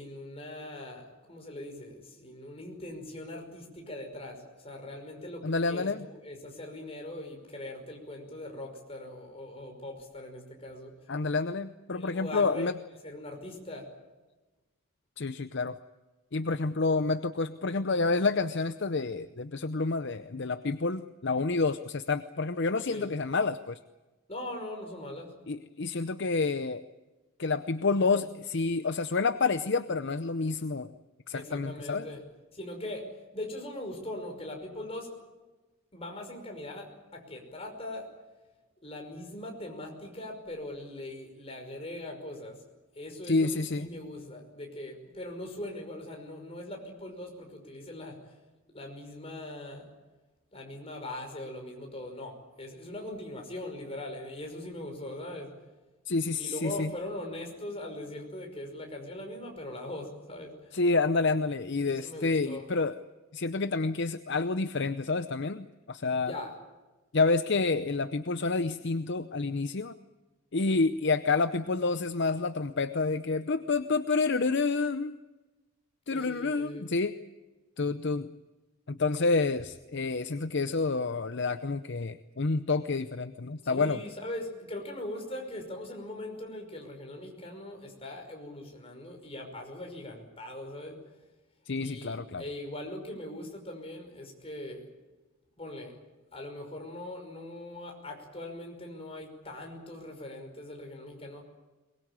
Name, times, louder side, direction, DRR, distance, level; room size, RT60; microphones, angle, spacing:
voice 1, 0.0-11.2 11.9-12.7 13.0-13.9 22.9-23.1 24.3-25.4 31.3-32.2 32.5-35.2 35.9-38.1 38.8-42.6 42.9-48.3 48.7-49.9 50.5-55.6 56.4-60.7 61.9-62.7 66.2-66.6 76.1-76.9 83.7-91.0 91.8-94.9 95.6-96.0 96.3-101.4, left 1 dB, 25° left, 2 dB, 5.5 m, -41 dB
voice 2, 5.4-6.1 11.1-12.7 15.2-15.8 16.3-23.8 25.5-26.8 27.4-30.9 31.3-32.1 43.3-43.9 56.1-56.9 60.7-63.0 63.3-66.3 67.1-69.9 70.5-75.1 76.1-77.1 77.8-78.3 78.9-84.0 91.7-92.4, left 3 dB, 55° left, 11 dB, 0.7 m, -29 dB
23.0 x 21.0 x 8.8 m, 1.2 s
head